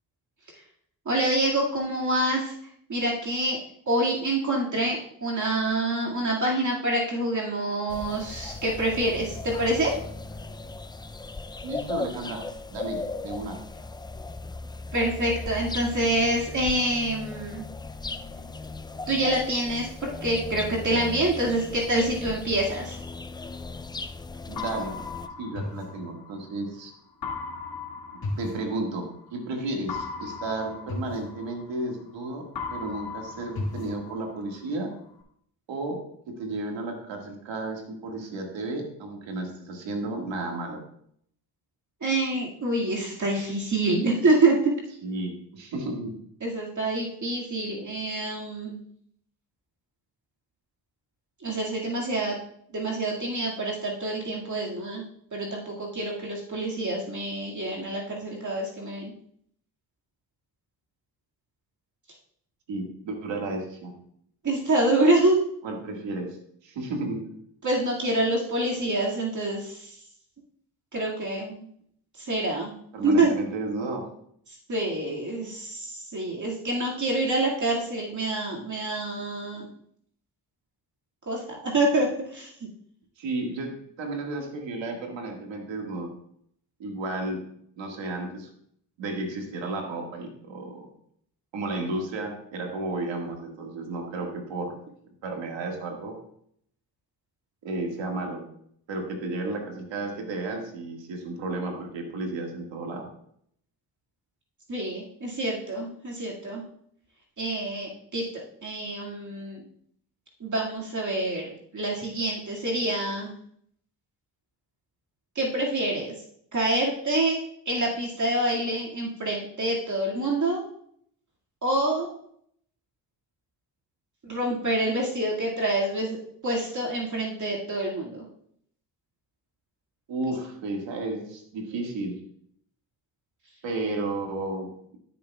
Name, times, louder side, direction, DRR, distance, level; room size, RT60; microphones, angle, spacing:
voice 1, 1.1-2.5 2.9-3.6 3.9-10.0 14.9-17.7 19.1-19.9 20.2-23.0 42.0-44.7 46.4-48.8 51.4-52.4 52.7-55.0 55.3-59.1 64.4-65.4 67.6-70.0 70.9-71.7 72.2-72.8 73.0-73.3 74.5-79.7 81.3-82.5 104.7-106.7 107.4-109.6 110.4-113.3 115.4-116.1 116.5-117.4 117.7-120.6 121.6-122.1 124.2-128.2, right 1 dB, 40° right, -3 dB, 2.1 m, -26 dB
sound 1, 7.9-25.3, left 3 dB, 10° left, 0.3 m, -37 dB
voice 2, 11.6-13.6 24.5-24.9 25.4-26.9 28.4-35.0 35.7-40.8 45.0-46.1 62.7-63.9 65.6-66.4 66.6-67.3 72.9-74.0 83.2-86.1 86.8-87.4 87.8-88.5 89.0-90.9 91.5-94.8 95.2-96.2 97.6-98.4 98.9-103.1 130.1-132.2 133.6-135.0, right 2 dB, 80° right, 2 dB, 1.9 m, -33 dB
sound 2, 24.6-26.6 27.2-29.3 29.9-32.2 32.5-34.6, left 3 dB, 50° left, 2.1 m, -36 dB
12.5 x 6.8 x 2.3 m, 0.68 s
supercardioid pair, 55°, 44 cm